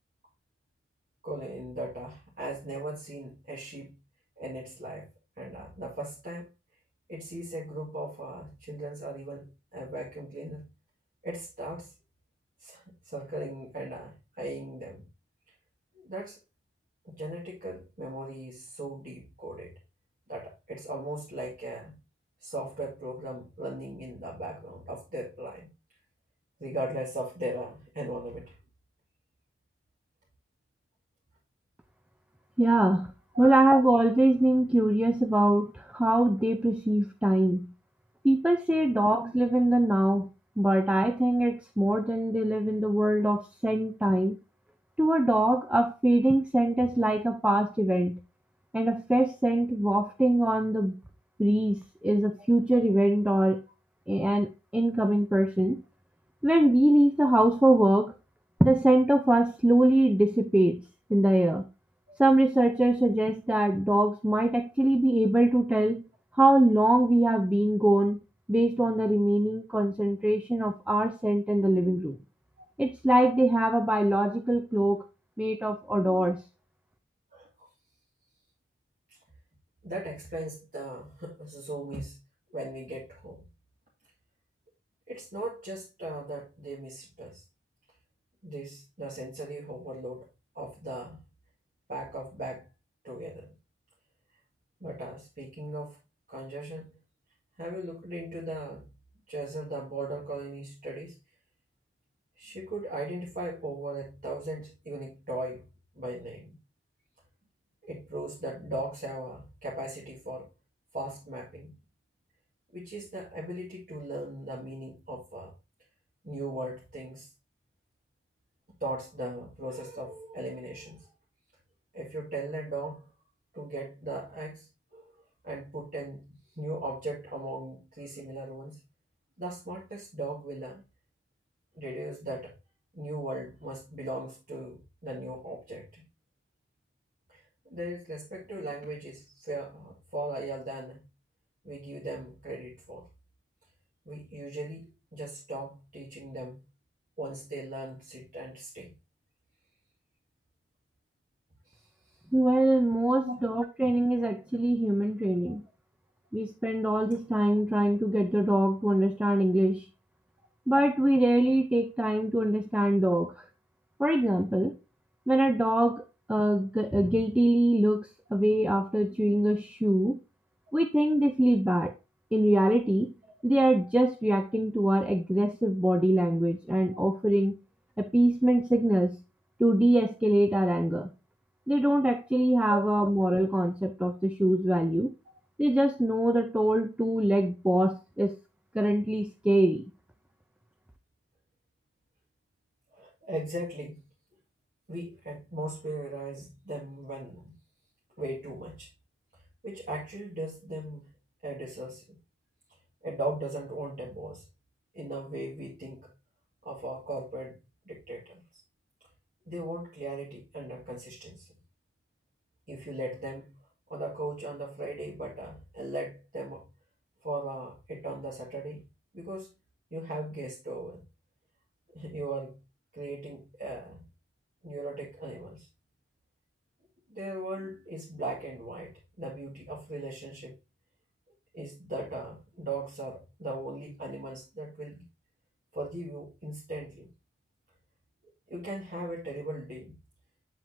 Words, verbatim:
Colin that uh, has never seen a sheep in its life, and uh, the first time it sees a group of uh, children or even a vacuum cleaner, it starts c- circling and uh, eyeing them. That's genetical memory is so deep coded that it's almost like a software program running in the background of their brain, regardless of their uh, environment. Yeah, well, I have always been curious about how they perceive time. People say dogs live in the now, but I think it's more than they live in the world of scent time. To a dog, a fading scent is like a past event, and a fresh scent wafting on the breeze is a future event or an incoming person. When we leave the house for work, the scent of us slowly dissipates in the air. Some researchers suggest that dogs might actually be able to tell how long we have been gone based on the remaining concentration of our scent in the living room. It's like they have a biological cloak made of odors. That explains the zoomies when we get home. It's not just uh, that they miss us. This the sensory overload of the pack of back together. But uh, speaking of congestion, have you looked into the Cheshire the border colony studies? She could identify over a thousand unique toy by name. It proves that dogs have a capacity for fast mapping, which is the ability to learn the meaning of uh, new word things towards the process of eliminations. If you tell a dog to get the X and put a new object among three similar ones, the smartest dog will uh, deduce that new world must belongs to the new object. Their respective language is far, far higher than we give them credit for. We usually just stop teaching them once they learn sit and stay. Well, most dog training is actually human training. We spend all this time trying to get the dog to understand English, but we rarely take time to understand dog. For example, when a dog uh, gu- uh, guiltily looks away after chewing a shoe, we think they feel bad. In reality, they are just reacting to our aggressive body language and offering appeasement signals to de escalate our anger. They don't actually have a moral concept of the shoe's value, they just know the tall two leg boss is currently scary. Exactly. We atmospherize them when way too much, which actually does them a disservice. A dog doesn't want a boss in the way we think of our corporate dictators. They want clarity and a consistency. If you let them on the couch on the Friday, but uh, let them for uh, it on the Saturday, because you have guests over, you are creating uh, neurotic animals. Their world is black and white. The beauty of relationship is that uh, dogs are the only animals that will forgive you instantly. You can have a terrible day,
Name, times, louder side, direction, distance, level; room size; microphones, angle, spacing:
voice 1, 1.2-3.9 4.4-5.1 5.4-6.5 7.1-10.7 11.2-11.9 12.6-15.1 16.0-16.4 17.0-19.7 20.3-22.0 22.4-25.7 26.6-28.6 33.3-33.5 62.1-62.2 72.6-72.7 77.3-77.7 79.8-82.2 82.5-83.5 85.1-87.4 88.4-90.2 90.5-91.2 91.9-92.6 93.0-93.5 94.8-96.0 96.3-97.0 97.6-98.9 99.3-101.2 102.4-105.7 106.0-106.6 107.8-110.5 110.9-111.8 112.7-115.5 116.2-117.3 118.8-121.1 121.9-123.1 123.5-125.1 125.4-128.8 129.4-130.8 131.7-132.5 132.9-136.0 137.3-141.0 141.6-143.0 144.1-144.8 145.1-146.6 147.2-148.9 153.2-153.4 155.5-155.6 176.9-177.0 182.7-182.8 192.9-194.0 194.9-197.6 198.2-198.9 199.6-201.1 201.4-202.2 203.0-204.4 204.9-206.1 206.6-207.6 207.9-208.4 209.5-211.5 212.7-213.5 213.9-216.7 217.2-218.8 219.1-219.5 219.9-221.0 221.9-222.6 222.9-224.0 224.6-225.7 227.1-230.5 231.5-235.0 235.7-237.1 238.5-240.0, right 1 dB, 50° right, 2.1 m, -38 dB
voice 2, 32.6-33.1 33.4-37.7 38.2-40.3 40.6-44.4 45.0-48.2 48.7-50.9 51.4-53.6 54.1-55.8 56.4-58.1 58.6-60.8 61.1-61.7 62.2-66.0 66.3-68.2 68.5-72.2 72.8-75.1 75.4-76.4 152.3-155.6 156.3-159.8 160.7-163.3 164.0-164.8 165.3-166.0 166.3-170.2 170.7-171.9 172.3-173.1 173.4-177.6 178.0-179.2 179.6-181.1 181.7-185.1 185.6-188.4 188.7-189.8, right 1 dB, 5° right, 0.5 m, -24 dB
7.6 x 7.5 x 2.7 m
head